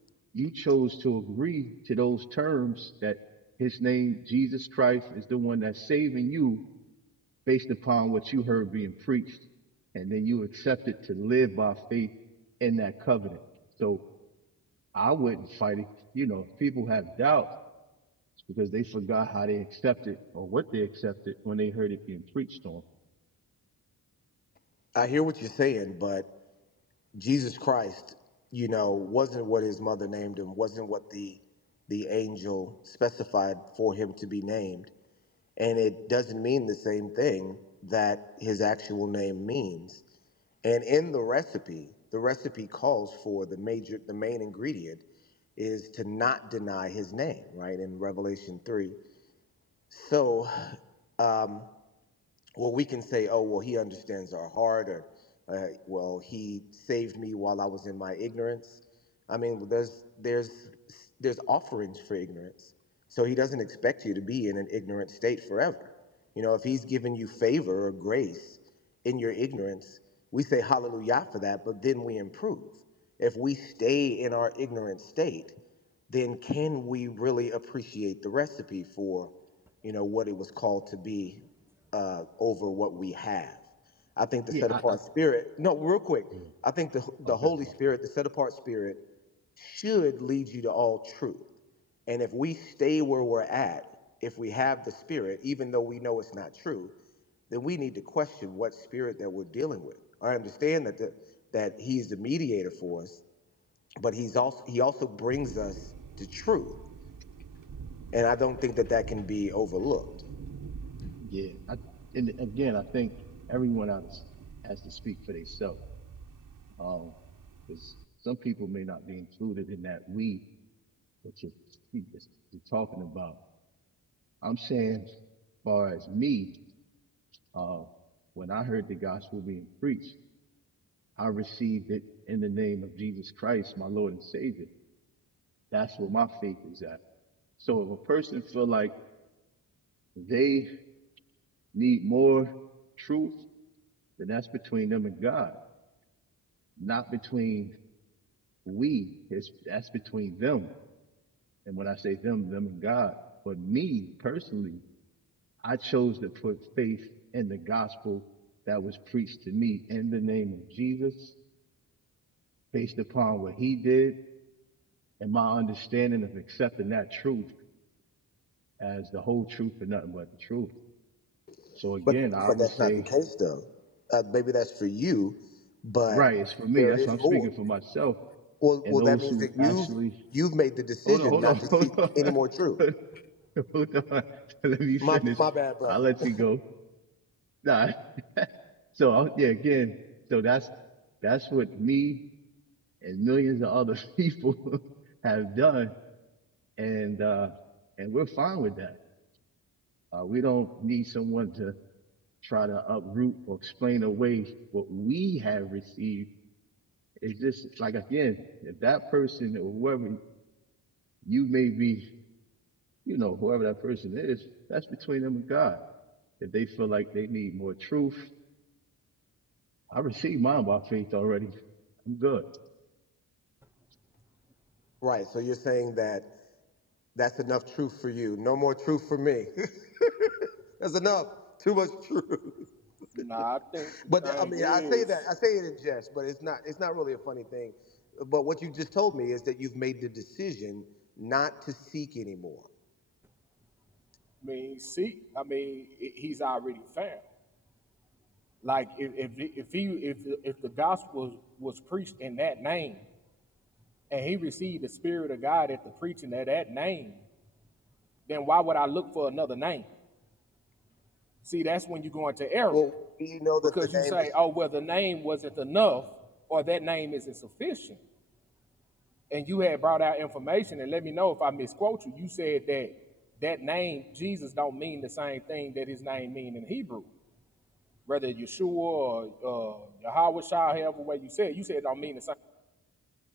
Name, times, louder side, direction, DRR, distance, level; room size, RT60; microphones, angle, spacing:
voice 1, 0.3-3.2 3.6-6.6 7.5-9.4 9.9-12.1 12.6-13.4 13.8-14.0 14.9-15.9 16.1-17.5 18.5-22.8 84.5-85.0 87.3-87.5 111.2-111.8 112.1-113.1 113.5-114.2 114.6-115.8 116.8-117.1 117.7-117.9 118.2-120.4 121.4-121.5 121.9-122.0 122.7-123.3 124.4-125.1 125.6-126.5 127.5-127.9 128.4-130.1 131.2-132.0 132.3-134.7 135.7-137.0 137.6-138.9 140.2-140.7 141.7-142.5 143.0-143.3 144.2-144.5 144.7-145.6 146.8-147.7 148.7-150.7 151.7-153.1 153.5-154.8 155.6-157.1 157.3-158.2 158.7-161.3 162.7-164.1 165.2-167.5 168.8-170.7 171.7-173.0 176.1-178.1 178.8-180.1 181.1-182.3 182.8-182.9 183.6-184.2 184.6-185.4 185.9-186.6 187.6-188.0 188.4-188.5 188.9-189.9 190.3-190.7 191.2-192.2 193.0-194.8 195.2-195.9 196.8-197.5 198.0-199.0 200.1-201.7 202.4-206.3 207.2-210.2 211.3-212.1 213.1-215.8 216.4-218.3 219.9-221.5 222.1-222.4, right 5 dB, 30° right, 3 dB, 0.9 m, -28 dB
voice 2, 24.9-26.3 27.1-28.0 28.5-31.3 31.9-34.9 35.6-37.6 37.8-40.0 40.6-45.0 45.6-48.9 49.9-50.8 51.2-51.6 52.5-55.0 55.5-58.6 59.3-60.6 60.9-62.7 63.1-65.8 66.4-68.6 69.0-70.0 70.3-72.6 73.2-75.4 76.1-79.3 79.8-81.3 81.9-83.6 84.2-86.2 86.6-88.9 89.6-91.4 92.1-93.8 94.2-96.9 97.5-99.9 100.2-101.1 101.5-103.2 104.0-105.9 106.2-106.7 108.1-110.1 111.0-111.1 171.7-171.8 172.1-172.2 172.5-173.6 174.1-175.3 175.8-176.2 176.8-177.5 178.6-179.9 180.3-181.5 181.8-181.9 182.2-182.8 185.0-185.9 225.0-226.2 227.2-230.5 230.8-231.3 231.6-232.4 233.2-233.3 233.8-237.7 238.2-240.8 241.2-242.6 262.7-262.9 263.2-264.2, left 4 dB, 20° left, 15 dB, 0.9 m, -29 dB
sound 1, 105.3-118.1, right 5 dB, 50° right, 1.3 m, -45 dB
voice 3, 233.1-233.9 234.2-235.0 244.4-247.2 248.6-253.0 254.1-257.2 258.3-259.8 261.5-262.8 263.7-266.0 266.5-267.9 269.3-272.9 273.4-277.0 278.1-282.3, right 1 dB, 5° right, 10 dB, 1.0 m, -30 dB
23.5 x 20.0 x 8.7 m, 1.0 s
cardioid pair, 55°, 41 cm